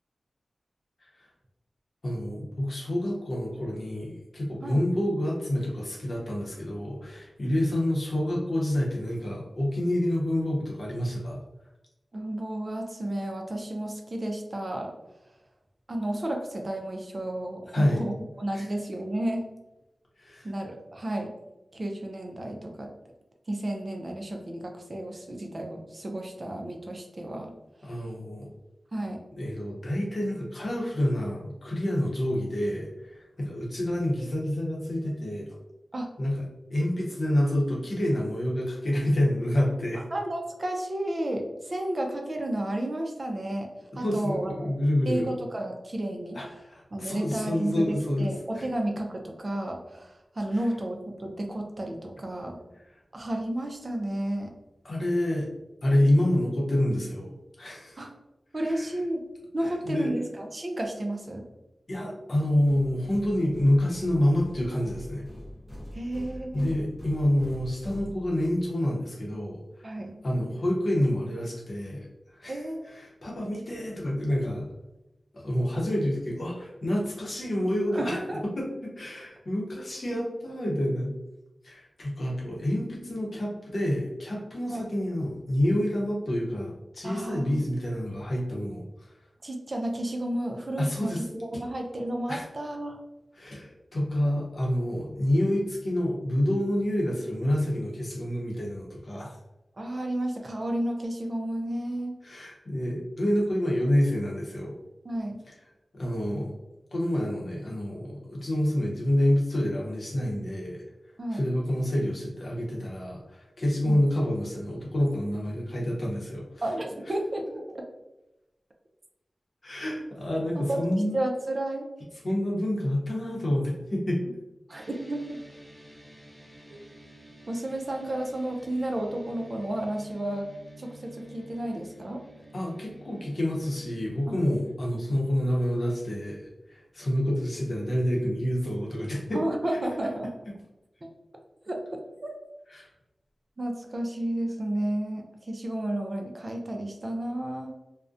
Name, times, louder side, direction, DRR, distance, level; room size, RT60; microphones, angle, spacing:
voice 1, 2.0-11.4 17.7-18.0 18.5-18.7 20.2-20.5 27.8-28.5 29.3-35.5 36.2-36.4 36.7-40.0 43.9-45.3 46.3-48.6 54.8-55.5 55.8-57.3 57.6-58.0 58.5-58.8 59.6-60.1 61.9-65.3 66.5-69.9 70.2-72.1 72.4-74.7 75.3-78.2 78.6-81.1 81.6-89.1 90.8-91.3 92.3-92.5 93.3-99.4 102.2-104.7 105.9-106.5 106.9-110.8 111.3-116.4 119.6-121.2 122.2-124.2 132.5-139.4 142.7-142.9, left 1 dB, 55° left, -3 dB, 0.7 m, -28 dB
voice 2, 12.1-14.9 15.9-19.5 20.4-21.3 21.7-22.9 23.5-27.5 28.9-29.2 35.9-36.1 39.9-43.7 44.0-44.5 45.1-46.4 46.9-52.6 53.1-54.5 58.0-58.1 58.5-59.2 59.5-61.4 65.9-66.7 69.8-70.1 72.5-72.8 77.9-78.4 84.7-84.8 87.0-87.6 89.4-93.0 99.8-102.1 105.0-105.4 111.2-111.5 113.8-114.0 116.6-117.8 120.6-121.9 124.7-125.4 126.7-126.8 127.5-130.5 130.8-132.2 139.3-140.3 141.0-141.1 141.7-142.4 143.6-147.7, right 1 dB, 40° right, 2 dB, 0.4 m, -32 dB
sound 1, 62.7-68.7, equal, 20° left, 0.6 m, -43 dB
sound 2, 124.7-134.7, right 1 dB, 5° right, 0.9 m, -50 dB
2.3 x 2.1 x 2.5 m, 0.95 s
wide cardioid pair, 85°, 0 cm